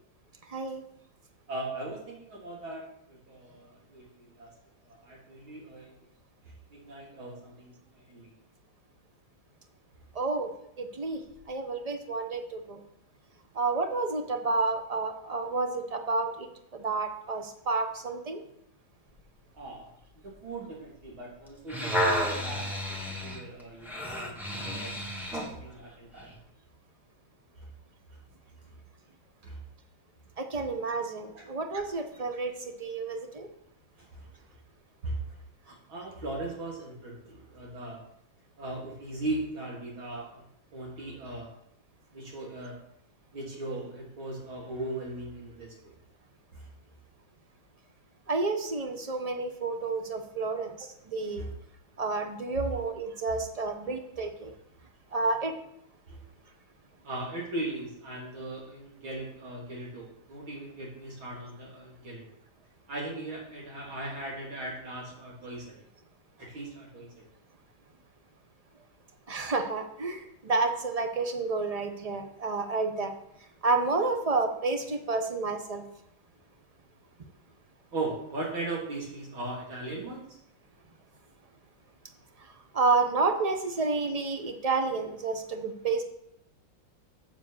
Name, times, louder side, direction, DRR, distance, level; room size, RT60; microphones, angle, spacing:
voice 1, 0.5-0.8 10.1-10.5 10.8-11.2 11.5-12.8 13.5-18.4 30.4-33.5 48.3-51.4 52.0-54.5 55.1-55.5 69.3-73.1 73.6-75.8 82.7-86.0, right 3 dB, 35° right, 5 dB, 0.5 m, -30 dB
voice 2, 1.5-4.5 4.8-5.9 6.7-8.3 19.5-19.9 20.2-24.9 25.3-26.4 27.6-27.7 29.4-29.6 30.5-30.6 31.3-31.4 31.7-31.8 34.0-34.3 35.0-35.4 35.6-38.0 38.6-40.4 40.7-41.5 42.1-42.8 43.3-45.9 46.5-46.7 51.4-51.5 56.1-56.2 57.0-62.2 62.9-65.7 66.4-67.1 77.9-80.2, right 2 dB, 80° right, -3 dB, 3.8 m, -39 dB
sound 1, 21.5-25.5 26.2-26.3, equal, ahead, 1.4 m, -31 dB
7.3 x 7.1 x 7.3 m, 0.78 s
omnidirectional pair, 2.2 m